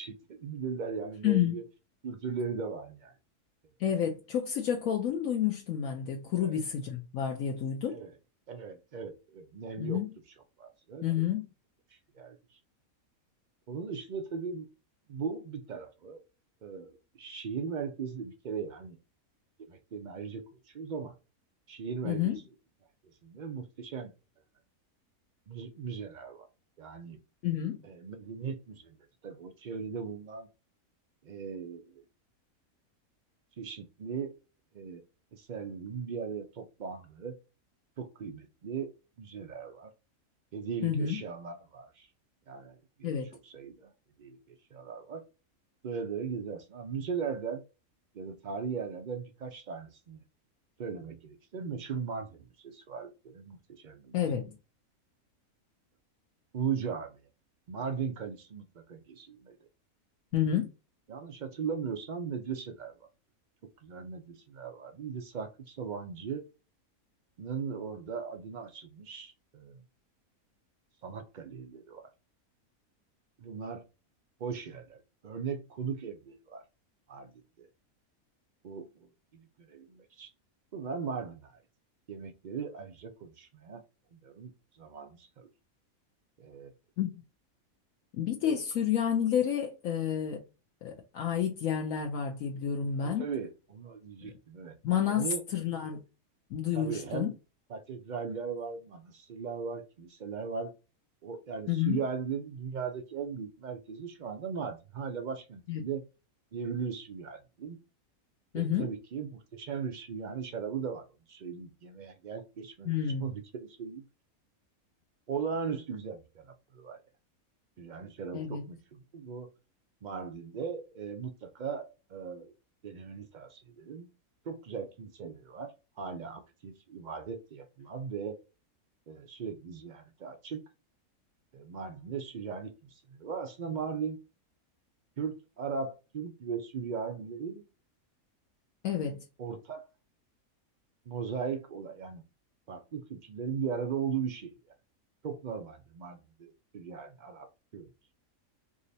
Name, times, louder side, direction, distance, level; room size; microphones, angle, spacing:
voice 1, 0.0-1.6 2.0-3.1 6.4-6.6 7.9-8.1 8.5-10.0 10.6-11.1 11.9-12.6 13.7-14.7 15.1-16.2 16.6-19.0 19.7-21.1 21.7-22.4 23.2-24.1 25.5-26.5 26.8-27.2 27.8-29.0 29.2-30.5 31.2-32.0 33.6-34.3 34.7-35.0 35.3-37.4 38.0-38.9 39.2-39.9 40.5-42.1 42.5-43.2 43.4-43.9 44.2-45.2 45.8-47.6 48.1-50.2 50.8-54.2 56.5-57.2 57.7-59.6 61.1-63.0 63.8-66.4 67.4-69.8 71.0-72.1 73.4-73.9 74.4-76.6 77.1-77.3 77.6-77.7 78.6-80.3 80.7-81.6 82.1-83.8 84.1-85.5 86.4-86.7 93.0-95.4 95.8-96.0 96.7-97.4 97.7-100.7 101.2-106.0 106.5-107.8 108.5-114.0 115.3-117.0 117.8-119.5 120.0-122.5 122.8-124.1 124.4-128.4 129.1-130.6 131.5-134.2 135.2-137.6 139.4-139.9 141.1-142.2 142.7-144.5 145.2-147.9, right 6 dB, 70° right, 0.4 m, -38 dB
voice 2, 1.2-1.6 3.8-8.0 9.8-10.1 11.0-11.5 22.0-22.4 27.4-27.8 40.8-41.2 43.0-43.3 54.1-54.5 60.3-60.7 87.0-87.1 88.1-90.4 90.8-93.3 94.2-94.3 94.8-95.3 95.5-96.0 96.5-97.3 101.7-102.0 105.7-105.8 108.5-108.9 112.8-113.2 118.3-118.6 138.8-139.2, left 9 dB, 70° left, 1.0 m, -30 dB
3.7 x 3.1 x 2.6 m
omnidirectional pair, 1.5 m